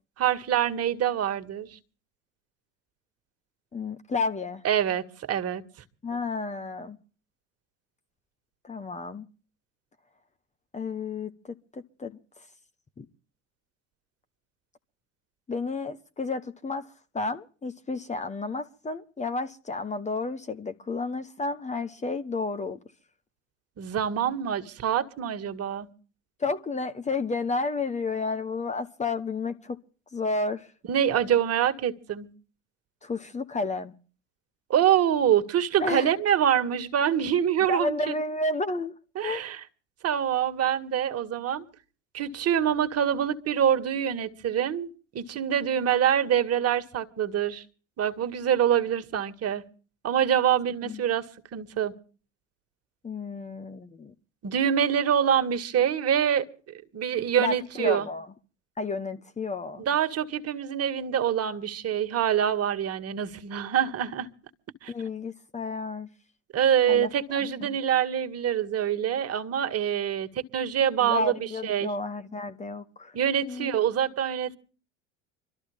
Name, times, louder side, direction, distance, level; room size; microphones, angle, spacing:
voice 1, 0.2-1.8 4.6-5.6 23.8-25.9 30.9-32.3 34.7-38.2 39.2-39.6 40.0-41.6 42.1-47.6 48.0-49.6 50.0-51.2 51.5-51.9 54.4-56.5 56.9-58.1 59.8-64.3 64.8-64.9 66.5-71.9 73.1-74.6, right 9 dB, 40° right, 1.9 m, -25 dB
voice 2, 3.7-4.6 6.0-7.0 8.6-9.2 10.7-12.2 13.0-13.1 15.5-16.9 17.1-22.8 26.4-29.8 30.1-30.7 33.0-33.9 35.8-36.2 37.7-38.9 39.2-39.4 50.8-51.0 53.0-54.1 57.4-58.3 58.8-59.8 64.9-66.1 66.9-67.1 67.6-67.8 71.0-73.7, left 3 dB, 20° left, 1.2 m, -31 dB
24.5 x 13.5 x 3.6 m
hypercardioid pair, 80°, 37 cm